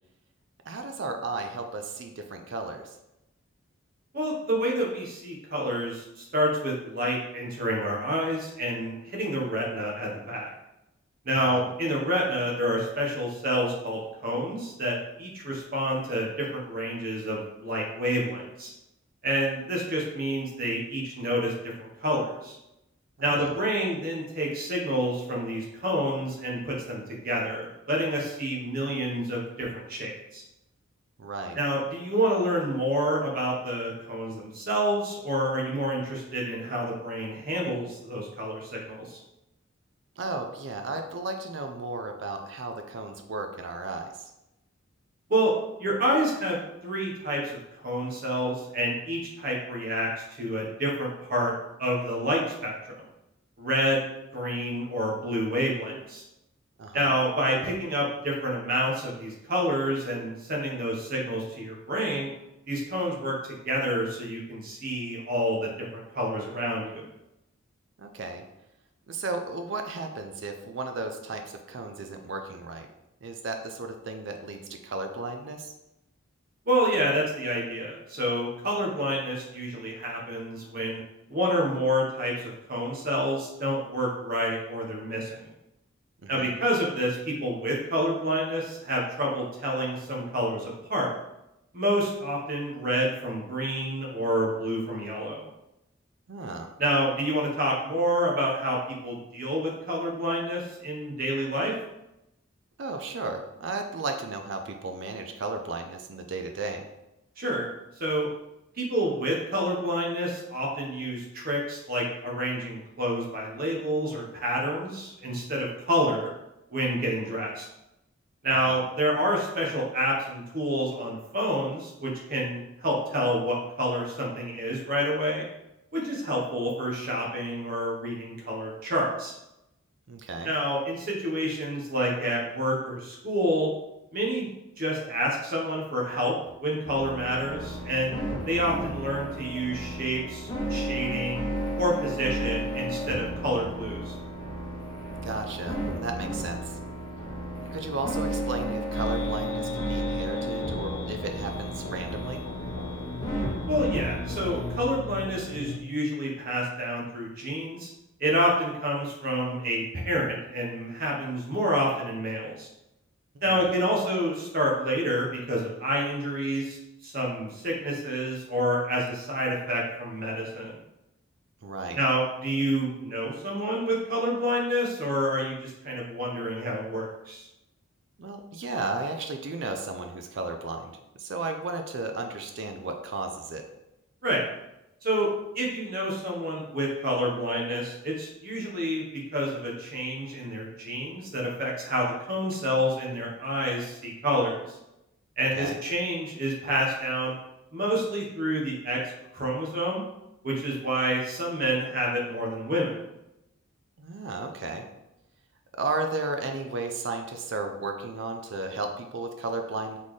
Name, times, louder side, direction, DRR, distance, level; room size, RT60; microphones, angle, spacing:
voice 1, 0.7-3.0 11.5-11.6 23.2-23.5 31.2-31.6 40.2-44.1 56.8-57.1 68.0-68.4 69.1-72.9 73.2-75.7 86.2-86.5 96.3-96.7 102.8-106.8 118.5-118.8 130.1-130.5 145.2-146.8 147.6-152.4 163.5-163.7 171.6-172.0 178.2-180.9 181.2-183.7 195.5-195.8 204.0-204.8 205.8-210.0, right 3 dB, 65° right, 5 dB, 0.4 m, -34 dB
voice 2, 4.1-10.5 11.2-18.7 19.2-21.5 21.8-22.6 23.2-30.4 31.5-39.2 45.3-45.5 45.8-51.5 51.8-53.0 53.6-54.0 54.3-56.2 56.9-62.3 62.7-63.3 63.6-67.0 76.7-81.0 81.3-85.5 86.3-91.1 91.7-95.5 96.8-101.7 107.4-107.7 108.0-108.3 108.8-116.3 116.7-117.6 118.4-125.4 125.9-129.3 130.4-133.7 134.1-134.5 134.8-136.3 136.6-138.2 138.5-141.4 141.8-144.1 153.7-157.9 158.2-162.7 163.4-166.8 167.0-170.7 171.9-177.5 184.2-184.4 185.0-185.3 185.5-189.0 189.3-194.6 195.4-197.3 197.7-199.0 199.3-200.0 200.4-203.0, equal, 45° right, -2 dB, 1.1 m, -28 dB
sound 1, 136.8-154.8, equal, 20° left, 0.7 m, -33 dB
sound 2, 148.9-155.8, left 5 dB, 80° left, 0.4 m, -38 dB
4.1 x 3.7 x 3.2 m, 0.88 s
head